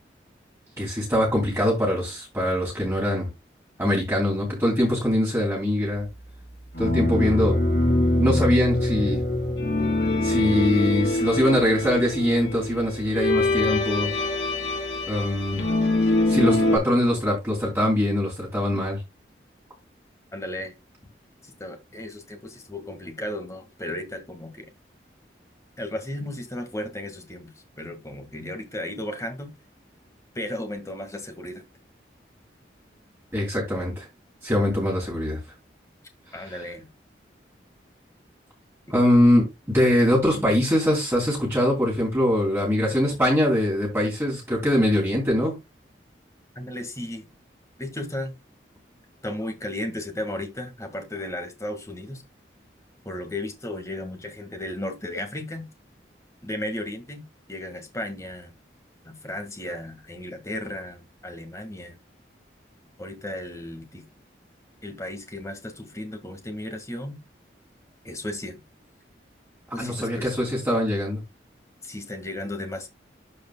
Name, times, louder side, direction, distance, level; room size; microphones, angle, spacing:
voice 1, 0.8-3.3 3.8-6.1 6.8-7.5 8.2-9.2 10.2-14.1 15.1-15.6 16.3-19.0 33.3-34.1 34.4-35.4 38.9-39.4 39.7-45.5 69.8-71.2, left 1 dB, 15° right, 3.2 m, -22 dB
sound 1, 6.7-16.8, left 2 dB, 85° left, 5.0 m, -24 dB
voice 2, 20.3-20.7 21.4-24.7 25.8-29.5 30.3-31.6 36.3-36.9 40.3-40.5 46.5-47.3 47.8-48.3 49.2-52.2 53.0-55.7 56.4-57.2 57.5-58.5 59.0-62.0 63.0-64.0 64.8-67.2 68.0-68.6 69.7-70.3 71.8-72.9, left 1 dB, 15° left, 1.7 m, -34 dB
12.5 x 5.0 x 2.2 m
head